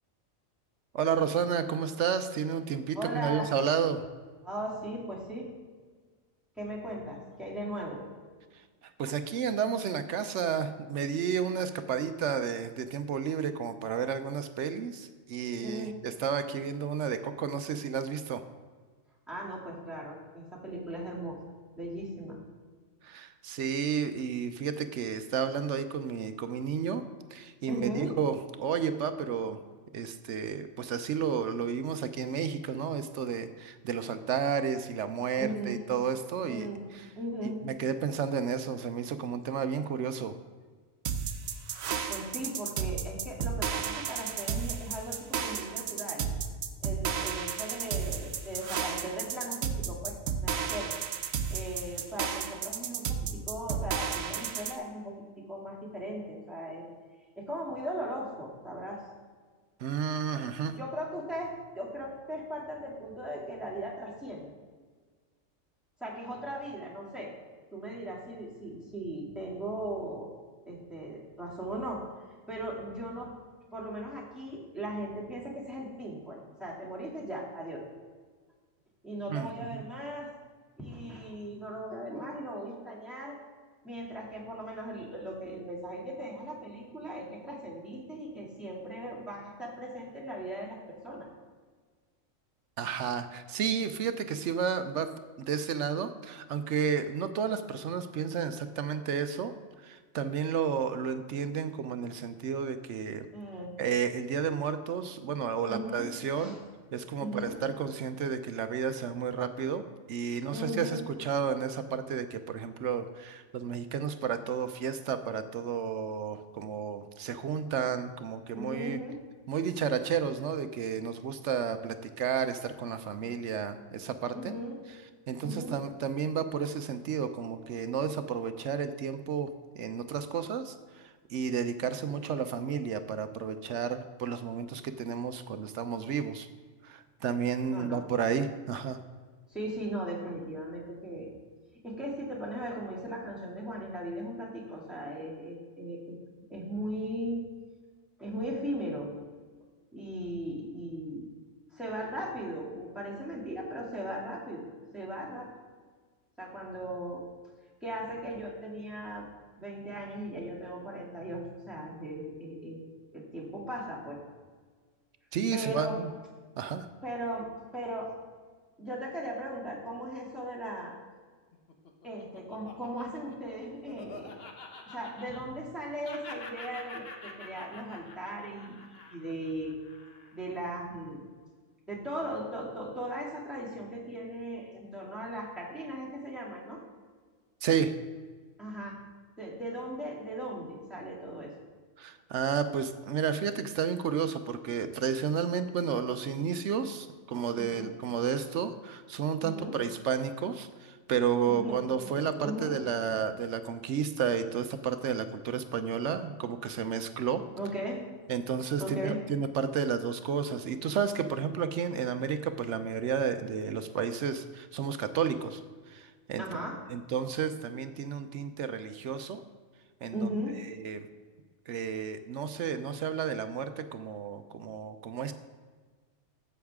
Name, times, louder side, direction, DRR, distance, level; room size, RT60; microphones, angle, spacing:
voice 1, 0.9-4.1 9.0-18.4 23.0-27.0 27.3-29.6 29.9-37.1 37.4-40.3 45.6-45.7 59.8-60.8 79.3-79.8 92.8-99.5 99.8-103.3 103.8-106.6 106.9-119.0 119.5-124.5 125.3-136.5 136.8-139.0 165.3-166.1 166.6-166.9 187.6-188.0 192.0-207.4 208.3-215.6 215.9-216.4 216.9-219.4 220.0-220.3 220.7-221.1 221.7-225.3, right 7 dB, 70° right, 10 dB, 0.8 m, -32 dB
voice 2, 2.9-3.5 4.4-5.5 6.6-8.0 15.6-15.9 19.3-21.4 21.7-22.4 27.7-28.1 35.4-35.9 36.4-36.8 37.1-37.6 42.1-46.3 46.8-50.9 51.5-56.8 57.4-59.0 60.8-64.5 66.0-67.3 67.7-70.3 70.7-72.0 72.5-73.4 73.7-77.8 79.0-80.3 80.8-83.4 83.8-90.8 91.0-91.3 103.3-103.7 105.7-106.1 106.3-106.6 107.2-107.5 110.5-111.0 118.5-119.2 124.3-124.8 125.4-125.8 137.7-138.0 139.5-141.3 141.8-146.2 146.5-147.4 148.2-149.1 149.9-151.2 151.7-155.5 156.4-157.2 157.8-159.3 159.6-162.8 163.1-164.2 165.5-166.0 167.0-167.5 167.7-168.1 168.8-171.0 172.0-174.4 174.9-178.8 179.0-179.7 180.3-181.2 181.9-186.8 188.6-189.0 189.4-191.5 197.5-198.0 199.4-199.8 201.5-202.7 203.1-203.2 207.6-208.0 208.8-209.2 216.4-216.7 220.1-220.5, right 1 dB, ahead, -5 dB, 2.4 m, -38 dB
sound 1, 41.1-54.8, right 7 dB, 85° right, 1.1 m, -33 dB
Laughter, 171.5-175.8 176.0-180.5, left 3 dB, 50° left, 1.2 m, -47 dB
12.5 x 8.0 x 3.5 m, 1.5 s
omnidirectional pair, 1.4 m